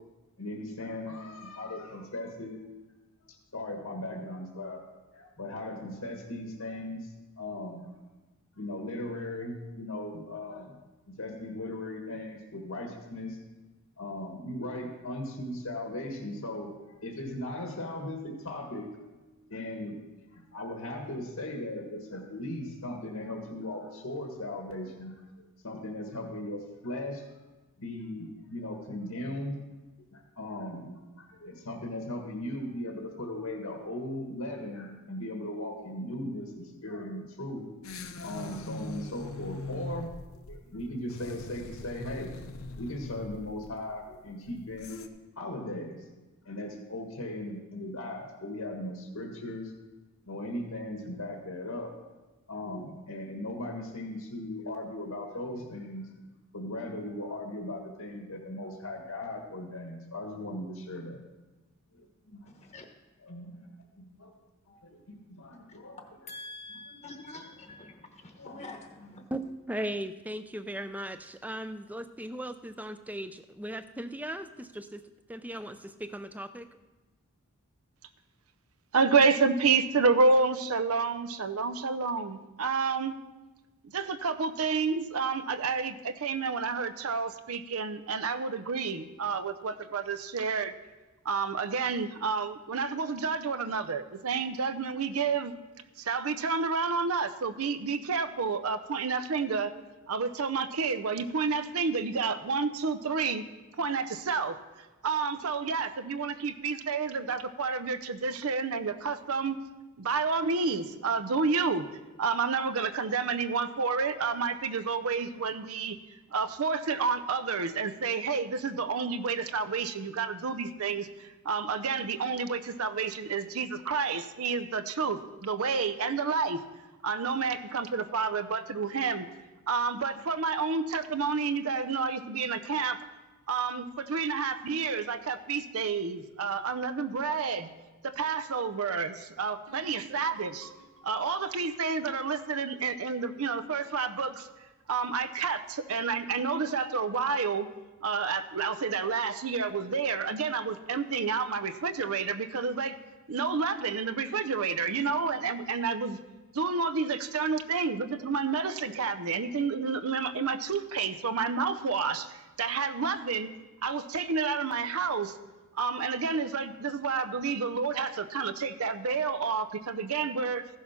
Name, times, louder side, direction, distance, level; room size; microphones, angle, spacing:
voice 1, 0.4-2.6 3.5-4.8 5.1-7.9 8.5-10.8 11.1-13.4 14.0-18.9 19.5-20.0 20.3-25.1 25.6-27.2 27.8-29.6 30.1-37.6 38.2-40.1 40.3-42.4 42.8-44.9 45.4-46.0 46.4-49.7 50.2-51.9 52.5-56.1 56.5-61.2 61.9-62.5 63.2-63.5 64.0-64.3 64.7-66.3 66.7-67.3 67.7-67.8 68.4-68.7 69.0-69.2, left 1 dB, 90° left, 1.6 m, -38 dB
sound 1, 37.8-45.1, left 2 dB, 75° left, 0.8 m, -42 dB
voice 2, 66.3-69.2, left 2 dB, 30° left, 0.9 m, -46 dB
voice 3, 69.7-75.0 75.3-76.7, right 1 dB, 5° right, 0.4 m, -37 dB
voice 4, 78.9-83.1 83.9-90.7 91.2-95.5 96.0-99.7 100.1-103.4 103.8-104.6 105.0-109.6 110.0-111.9 112.2-116.0 116.3-126.6 127.0-129.3 129.7-133.1 133.5-137.7 138.0-140.7 141.0-144.5 144.9-147.7 148.0-153.0 153.3-156.2 156.5-163.5 163.8-165.4 165.7-170.7, right 5 dB, 85° right, 0.7 m, -29 dB
sound 2, 139.7-143.2, right 4 dB, 65° right, 1.1 m, -54 dB
15.0 x 6.4 x 5.8 m
head